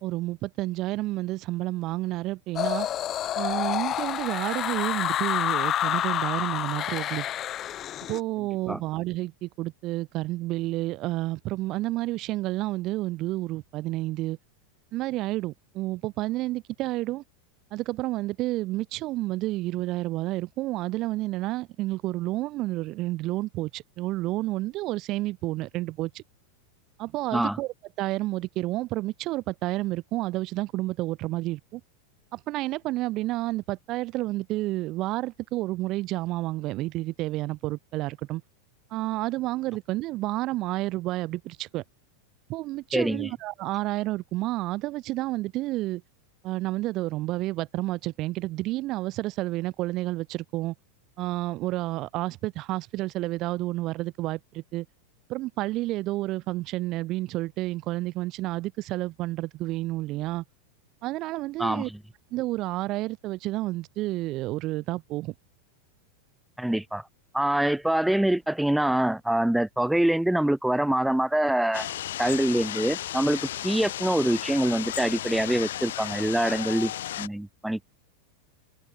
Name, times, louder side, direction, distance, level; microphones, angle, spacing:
voice 1, 0.0-2.9 3.3-7.3 8.1-14.4 14.9-17.2 17.7-26.2 27.0-31.8 32.3-38.4 38.9-41.8 42.5-46.0 46.4-50.7 51.2-54.8 55.3-60.4 61.0-61.9 62.3-65.3, right 18 dB, 30° right, 1.7 m, -30 dB
sound 1, 2.6-8.2, left 11 dB, 20° left, 0.5 m, -28 dB
voice 2, 42.9-43.3 61.6-61.9 66.6-67.0 67.3-71.9 72.2-76.9 77.2-77.8, right 1 dB, ahead, 1.2 m, -25 dB
sound 2, 71.7-77.3, left 12 dB, 85° left, 1.1 m, -34 dB
supercardioid pair, 170°, 0 cm